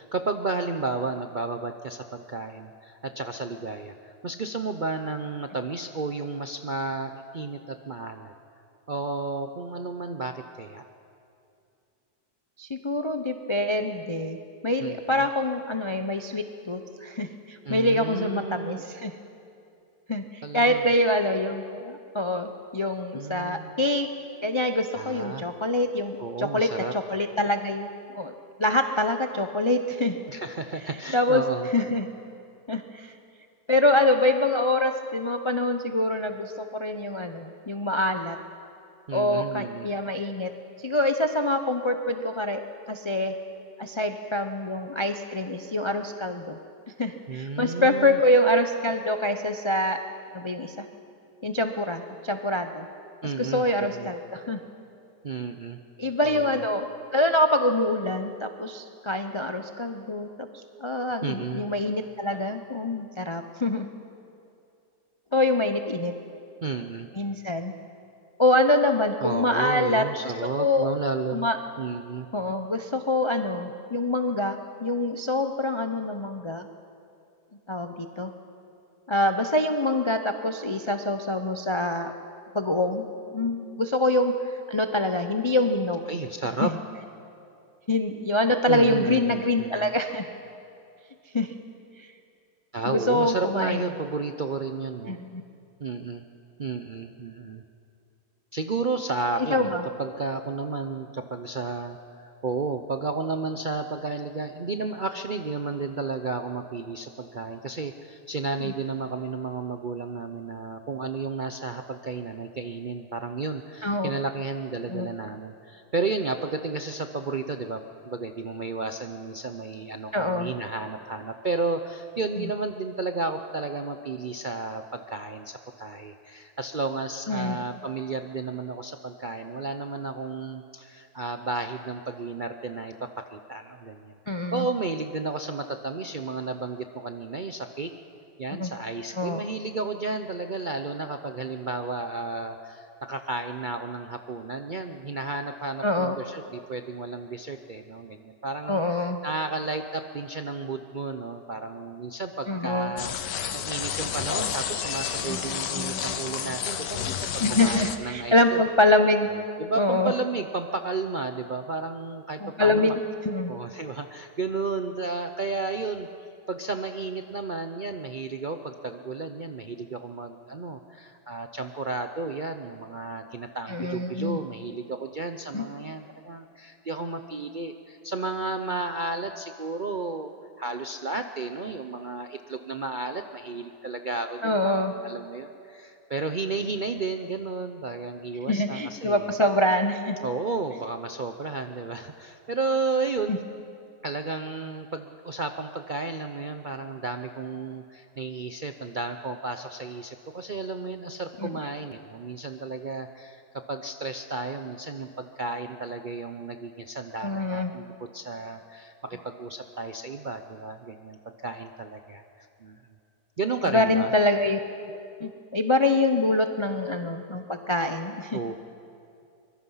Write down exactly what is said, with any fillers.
Kapag ba halimbawa nagbababad ka sa pagkain at tsaka sa ligaya, mas gusto mo ba ng matamis o yung mas mainit at maalat? O kung ano man, bakit kaya? Siguro depende. Mahili para Mm. akong ano, eh, may sweet tooth. Mahilig ako sa Hmm, matamis. Kahit talaga? na yung ano, yung oo, yung sa Hmm. cake, ganyan. Gusto ko yung Ah, chocolate, yung oo chocolate na masarap. chocolate talaga yung o lahat talaga chocolate. Tapos Oo. pero ano, may mga oras din, mga panahon siguro na gusto ko rin yung ano, yung maalat Mm, o mm. kaya mainit. Siguro isa sa mga comfort food ko kare kasi aside from yung ice cream is yung arroz caldo. Mas prefer Hmm. ko yung arroz caldo kaysa sa ano ba yung isa, yung champurado champurado. Mas gusto ko Mm, yung arroz mm. caldo. Mm, Iba yung oo. ano, lalo na kapag umuulan tapos kain kang arroz caldo tapos, ah, Mm. yung mainit talaga, hmm, sarap. Oo, yung mainit-init, Mm. minsan. O ano naman kung Oo, maalat oo, gusto ko sarap 'no lalo ma mm. oo, gusto ko ano, yung mangga, yung sobrang ano na mangga, anong tawag dito, ah, basta yung mangga tapos isasawsaw mo sa bagoong. Hmm, gusto ko yung ano talaga, hindi yung hinog. Ay, ang sarap. Hin yung ano Mm, talaga, yung green na mm, green mm. talaga. Ah, Gusto oo, kong masarap nga kumain yun, nun. paborito ko rin yun 'no. Mm. Mm, mm, mm. Siguro sa akin Ikaw 'no, ba? kapagka ako naman kapag sa oo, 'pag ako naman sa pagkain ligaya hindi naman actually hindi naman din talaga ako mapili sa pagkain kasi sinanay din naman kami ng mga magulang namin na kung ano yung nasa hapagkainan ay kainin, parang yun, Oo. kinalakihan, dala-dala Hmm. namin. Pero yun nga, pagdating kasi sa paborito 'di ba, kumbaga hindi mo maiiwasan yung minsan may ano ka, may Oo. hinahanap-hanap. Pero yun, di Hmm. naman din talaga ako talaga mapili sa pagkain, sa putahe. As long as, Mm. ah, pamilyar din naman ako sa pagkain, wala naman akong, ah, bahid ng pag-iinarte na ipapakita 'no, ganyan. Mm. Oo, mahilig din ako sa matatamis, yung mga nabanggit mo kanina, yung sa cake, 'yan, Mm, sa ice cream, oo. mahilig ako diyan talaga lalo na kapag halimbawa, ah, nakakain na ako ng hapunan, 'yan hinahanap-hanap ko yung Oo. dessert, 'di puwedeng walang dessert, eh, 'no, ganyan. Parang Oo. nakaka-light up din siya ng mood mo 'no, parang minsan Mm. pagka mainit yung panahon tapos sumasabay din yung init ng ulo natin 'di ba, minsan 'pag kumain ka ng ice Kailangan cream pampalamig, 'di ba, oo. pampalamig, pampakalma 'di ba, parang kahit papaano Pampalamig, mak hmm. oo 'di ba, gano'n. Sa kaya yun, 'pag sa mainit naman 'yan mahilig ako 'pag tag-ulan 'yan mahilig akong mag-ano, ah, champurado 'yan, yung mga ginataang Mm. bilo-bilo, mahilig ako diyan sa mga 'yan, talagang 'di ako mapili. Sa mga maaalat siguro halos lahat, eh, 'no, yung mga itlog na maalat mahilig talaga ako diyan, parang Oo. alam mo yun. Pero hinay-hinay din gano'n, talagang iwas lang 'Di kasi mapasobrahan. oo, baka masobrahan 'di ba. Pero ayun, talagang 'pag usapang pagkain alam mo yun, parang ang dami kong naiisip, ang daming pumapasok sa isip ko kasi alam mo yun, ang sarap Hmm. kumain, eh, 'no. Minsan talaga kapag stress tayo minsan yung pagkain talaga yung nagiging sandalan Mm. natin bukod sa makipag-usap tayo sa iba 'di ba, ganyan, pagkain talaga, mm. Gano'n ka Iba rin rin ba? talaga yung iba rin yung dulot ng ano, ng pagkain. Oo.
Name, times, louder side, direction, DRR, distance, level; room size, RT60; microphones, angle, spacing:
voice 1, 0.0-8.3 8.9-10.8 14.8-15.3 17.6-18.8 20.4-20.9 23.1-23.7 24.9-25.4 26.2-26.9 30.3-31.7 39.1-39.9 47.3-48.2 53.2-54.1 55.2-55.8 56.2-56.5 61.2-61.7 66.6-67.1 69.2-71.5 71.8-72.3 86.1-86.7 88.7-89.9 92.7-95.2 95.8-96.2 96.6-97.6 98.5-137.9 138.4-158.6 159.3-163.0 163.5-166.1 166.5-180.3 180.6-189.3 190.2-193.4 194.0-203.4 203.7-212.2 212.6-212.8 213.4-214.1 218.3-218.5, right 3 dB, 50° right, 6 dB, 0.5 m, -32 dB
voice 2, 12.6-14.4 14.6-19.1 20.1-24.1 24.4-26.7 26.9-27.9 28.1-28.3 28.6-30.2 31.1-31.4 31.7-32.1 32.7-33.1 33.7-38.4 39.1-40.5 40.8-42.6 42.9-43.3 43.8-46.6 47.0-50.0 50.3-50.8 51.4-52.9 53.2-54.6 56.0-60.5 60.8-63.9 65.3-66.1 67.2-67.7 68.4-70.3 70.6-70.9 71.3-71.6 72.3-76.7 77.7-78.3 79.1-82.1 82.5-83.0 83.3-86.0 86.6-86.7 87.9-90.3 91.3-91.5 92.0-92.1 92.9-93.9 95.1-95.4 99.5-99.8 108.6-108.7 113.8-114.1 114.9-115.1 120.1-120.5 122.4-122.5 127.3-127.6 134.3-134.7 138.6-138.7 139.1-139.4 145.8-146.2 148.7-149.2 152.5-152.9 157.4-159.3 159.8-160.1 162.4-163.5 173.7-174.4 175.5-175.6 184.4-184.9 188.5-190.2 193.3-193.4 201.4-201.5 207.2-207.7 213.7-214.6 215.2-218.4, left 1 dB, 40° left, 6 dB, 0.4 m, -25 dB
sound 1, 153.0-158.0, left 8 dB, 85° left, 1.6 m, -30 dB
24.0 x 22.5 x 5.6 m, 2.6 s
omnidirectional pair, 1.8 m